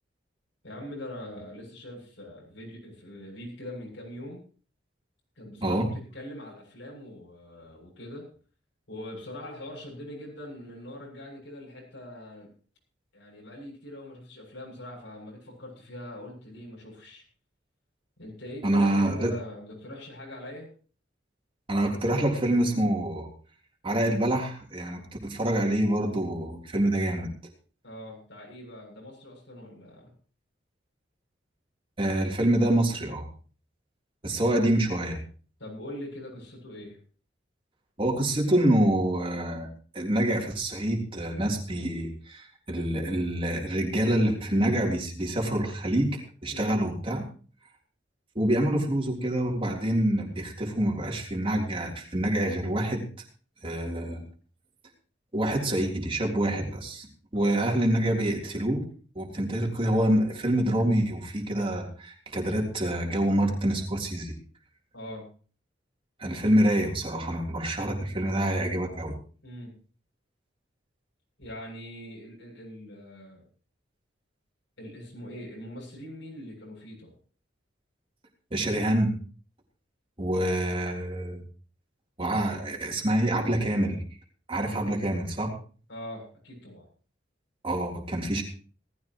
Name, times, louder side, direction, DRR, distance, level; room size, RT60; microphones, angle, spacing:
voice 1, 0.6-4.4 5.4-8.2 8.9-12.5 13.1-17.2 18.2-20.7 27.8-30.1 35.6-37.0 46.5-46.8 57.3-57.6 64.9-65.3 69.4-69.7 71.4-73.4 74.8-77.1 85.9-86.9, left 1 dB, 85° left, -2 dB, 7.6 m, -42 dB
voice 2, 18.6-19.3 21.7-23.3 23.8-27.3 32.0-33.3 34.2-35.2 38.0-39.7 39.9-47.3 48.4-53.1 53.6-54.2 55.3-57.1 57.3-58.8 59.2-64.3 66.2-69.1 78.5-79.1 80.2-81.4 82.2-84.0 84.5-85.5 87.6-88.4, right 1 dB, 30° right, 0 dB, 3.5 m, -26 dB
19.0 x 14.5 x 3.1 m, 0.40 s
head